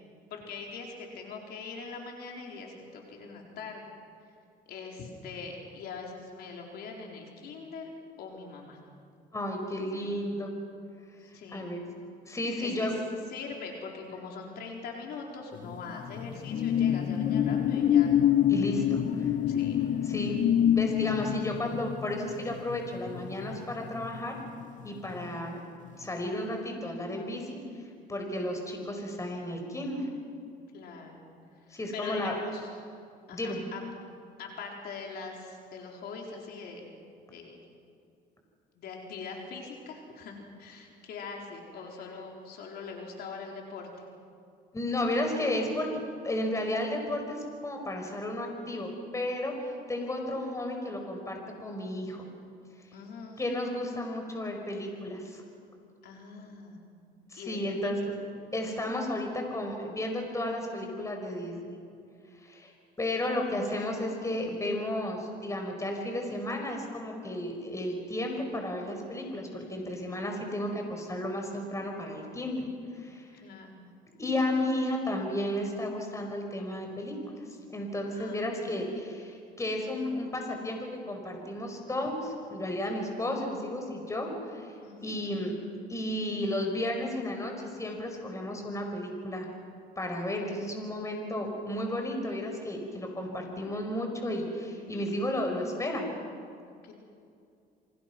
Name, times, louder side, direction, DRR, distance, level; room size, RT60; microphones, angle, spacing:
voice 1, 0.3-3.8 4.7-7.9 8.2-8.8 9.8-10.2 11.2-11.7 12.3-12.9 13.3-18.1 19.5-19.8 25.1-25.5 30.7-31.2 31.7-32.8 33.3-33.8 34.4-36.9 37.3-37.6 38.7-43.9 52.9-53.4 56.0-56.8 57.4-57.6 57.8-57.9 73.4-73.8 78.1-78.6 84.8-85.4 96.8-96.9, left 4 dB, 70° left, 0 dB, 4.2 m, -42 dB
voice 2, 9.3-10.5 11.5-11.8 12.2-13.0 18.5-19.3 20.0-20.4 20.7-24.4 24.8-25.6 26.0-27.6 28.1-30.1 31.7-32.4 33.3-33.6 44.7-52.3 53.4-55.4 57.3-58.1 58.5-61.8 62.4-62.7 63.0-72.7 72.9-73.3 74.2-77.2 77.7-84.7 85.0-85.6 85.9-89.5 90.0-96.1, left 1 dB, 20° left, 3 dB, 5.3 m, -33 dB
sound 1, 15.6-24.6 25.0-25.2, left 10 dB, 50° left, 0.8 m, -27 dB
28.0 x 24.5 x 6.1 m, 2.4 s
cardioid pair, 110°, 17 cm